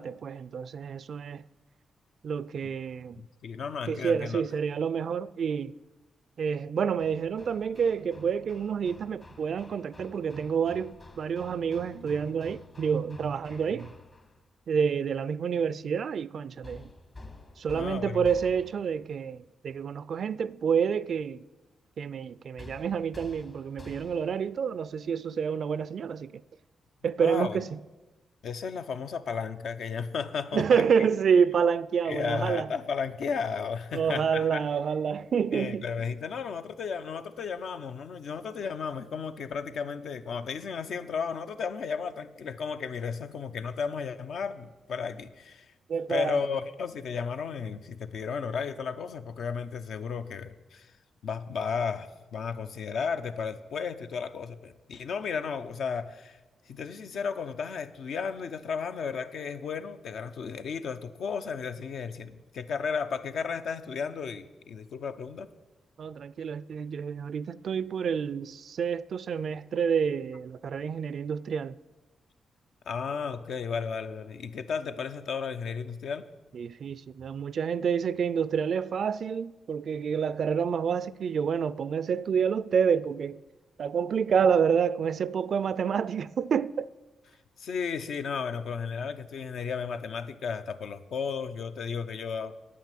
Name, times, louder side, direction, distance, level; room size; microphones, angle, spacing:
voice 1, 0.0-1.4 2.2-3.2 3.9-5.7 6.4-13.9 14.7-16.9 17.6-21.4 22.0-26.4 27.0-27.8 30.5-32.7 33.9-35.9 45.9-46.4 66.0-71.8 76.5-83.4 83.8-86.9, right 7 dB, 65° right, 0.3 m, -28 dB
voice 2, 3.2-4.4 17.7-18.2 27.2-27.6 28.4-30.8 32.1-34.6 35.5-45.7 46.1-50.9 51.2-56.4 56.7-65.5 72.9-76.3 87.6-92.6, left 6 dB, 75° left, 0.7 m, -34 dB
Hammer, 7.0-14.4 16.6-19.0 22.6-24.5, left 3 dB, 35° left, 1.1 m, -50 dB
9.4 x 8.4 x 7.5 m
cardioid pair, 70°, 0 cm